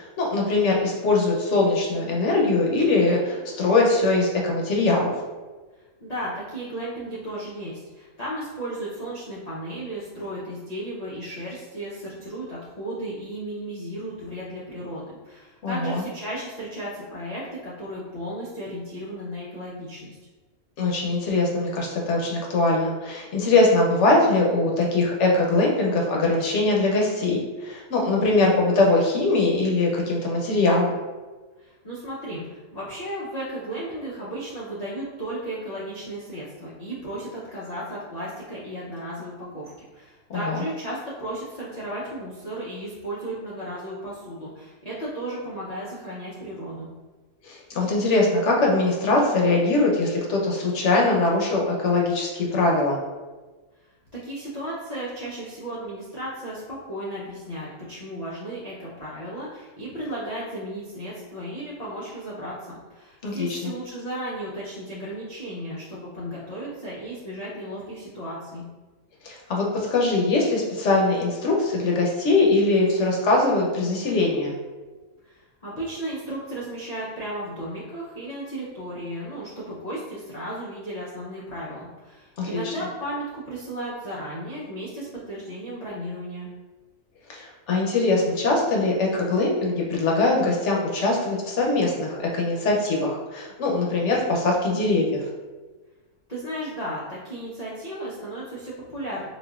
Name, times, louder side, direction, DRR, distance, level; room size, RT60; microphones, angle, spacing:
voice 1, 0.0-5.1 15.6-16.0 20.8-30.9 40.3-40.6 47.4-53.0 63.2-63.7 69.2-74.5 82.4-82.7 87.3-95.2, left 2 dB, 60° left, -1 dB, 0.8 m, -22 dB
voice 2, 6.0-20.2 31.6-46.9 54.1-68.6 75.2-86.5 96.3-99.3, right 1 dB, 85° left, -8 dB, 0.3 m, -34 dB
4.1 x 2.5 x 2.3 m, 1.3 s
omnidirectional pair, 1.6 m